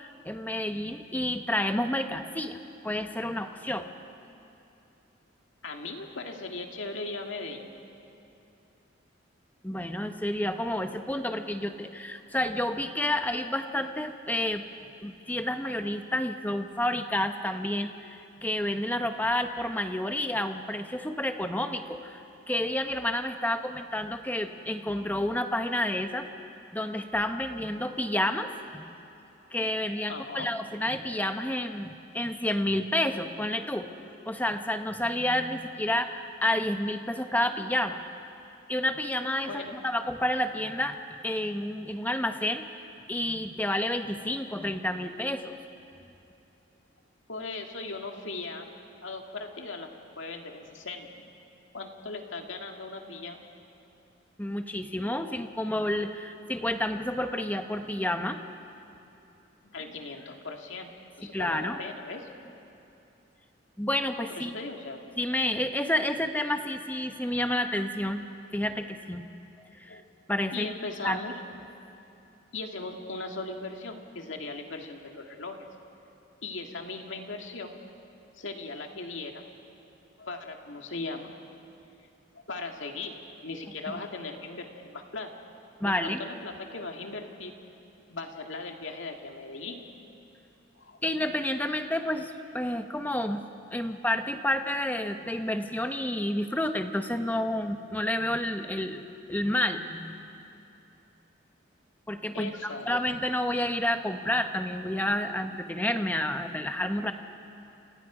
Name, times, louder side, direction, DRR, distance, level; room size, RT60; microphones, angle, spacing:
voice 1, 0.0-2.6 2.8-3.9 9.6-14.6 15.0-26.3 26.7-28.9 29.5-33.9 34.2-38.0 38.7-45.6 54.4-58.4 61.3-61.8 63.8-64.5 65.2-68.2 68.5-69.2 69.8-70.0 70.3-70.7 71.0-71.2 83.9-84.0 85.8-86.2 91.0-93.4 93.7-99.0 99.3-100.2 102.1-107.1, left 1 dB, 10° left, 7 dB, 0.9 m, -30 dB
voice 2, 5.6-7.7 30.1-30.5 35.3-35.5 39.5-39.8 47.3-48.7 49.0-49.9 50.2-51.3 51.7-53.4 55.7-55.8 59.6-60.9 61.2-62.3 64.3-65.0 69.9-70.0 70.5-71.4 72.5-75.7 76.4-77.8 78.4-79.4 80.2-81.3 82.5-83.2 83.4-85.3 85.8-87.5 88.1-89.8 90.7-91.0 102.3-102.9, left 3 dB, 70° left, 3 dB, 2.1 m, -38 dB
29.5 x 28.0 x 5.0 m, 2.8 s
head